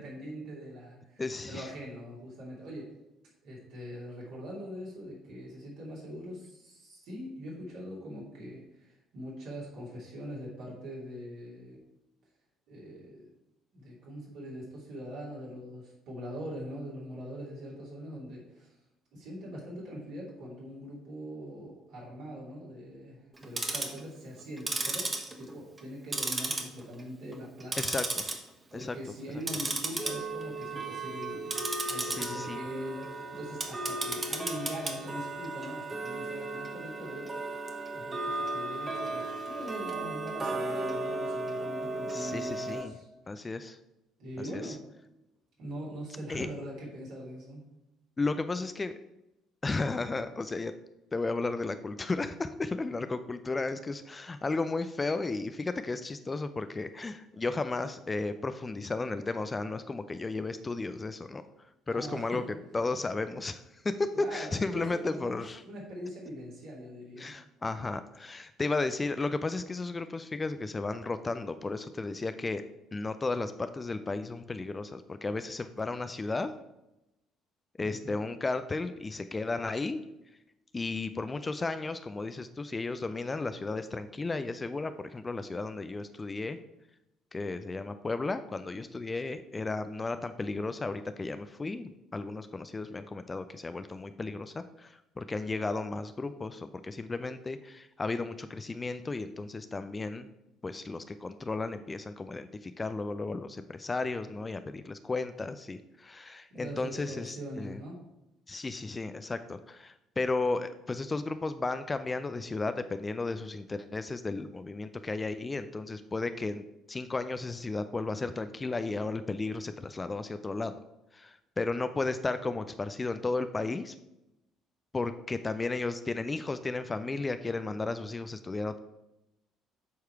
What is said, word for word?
pendiente de la de lo Sí. ajeno, justamente. Oye, este, recordando de eso, de que se sienten más seguros, sí, yo he escuchado como que muchas confesiones de parte de, eh, de ¿cómo se puede decir? De estos ciudadanos, de los pobladores, ¿no? De los moradores de ciertas zonas donde sienten bastante tranquilidad cuando un grupo armado, ¿no? De, de los cárteles se asienta, pero tipo, tienen que dominar completamente la plaza. Exacto, Porque exacto, si hay una exacto. disputa es como que es imposible Sí, sí, sí. retroceder. Entonces, hasta que hagan un daño, esa disputa, ¿no? Hasta que lleguen a un territorio, es lo que sucede, pues, no es normal a seguir, ¿no? Los enfrentamientos Sí, continúan sí, sí. mientras... Así es. Y Así bueno, es. no, no sé la verdad Eh, qué pensar de eso. lo que pasa es que, o sea, ya te voy a hablar de la cultura, de la narcocultura, es que es algo muy feo y fíjate que es chistoso porque yo jamás he profundizado en el tema, o sea, no es como que yo lleve estudios de eso, ¿no? Pero es como Ah, algo que todos sabemos, claro, es simplemente por... como una experiencia vivencial, yo diría. Ajá. Te iba a decir, lo que pasa es que esos grupos, fíjate que se van rotando, por eso te decía que no todas las partes del país son peligrosas, porque a veces se para una ciudad, este, Ujú. un cártel y se quedan ahí, y por muchos años, como dices tú, si ellos dominan, la ciudad es tranquila y es segura. Por ejemplo, la ciudad donde yo estudié, que se llama Puebla, cuando yo estudié era, no era tan peligrosa. Ahorita que ya me fui, algunos conocidos me han comentado que se ha vuelto muy peligrosa porque han llegado más grupos o porque simplemente ha habido mucho crecimiento y entonces también, pues los que controlan empiezan como a identificar luego, luego a los empresarios, ¿no? Y a pedirles cuentas y Las entonces, extorsiones, este, ¿no? sí, sí, sí, exacto. Pero eh, pues estos grupos van cambiando de ciudad dependiendo de sus intereses, del movimiento que hay ahí. Entonces puede que en cinco años esa ciudad vuelva a ser tranquila y ahora el peligro se trasladó hacia otro lado. Pero no puede estar como esparcido en todo el país porque también ellos tienen hijos, tienen familia, quieren mandar a sus hijos a estudiar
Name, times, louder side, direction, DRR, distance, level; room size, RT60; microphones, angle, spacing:
voice 1, 0.0-2.9 3.4-11.8 12.7-13.3 13.7-18.7 19.1-28.0 28.7-37.3 37.9-43.4 44.2-44.8 45.6-47.7 61.9-62.4 64.1-67.3 77.8-78.2 106.5-108.0, equal, 60° right, -4 dB, 3.1 m, -42 dB
voice 2, 1.2-1.7 27.8-28.3 28.7-29.0 29.3-29.4 32.0-32.7 42.1-43.0 43.3-43.8 44.4-44.8 46.3-46.5 48.2-49.0 49.6-50.7 51.1-61.4 61.9-62.4 62.7-65.6 67.2-72.6 72.9-76.5 77.8-80.0 80.7-86.6 87.3-100.3 100.6-107.8 108.5-120.7 121.1-123.9 124.9-128.8, left 3 dB, 25° left, 11 dB, 0.5 m, -34 dB
Tick-tock, 23.4-24.0 24.6-25.9 26.1-27.0 27.3-28.3 28.7-29.0 29.4-42.8, right 2 dB, 25° right, 1.2 m, -34 dB
8.2 x 4.8 x 4.6 m, 0.92 s
figure-of-eight pair, 50°, 0 cm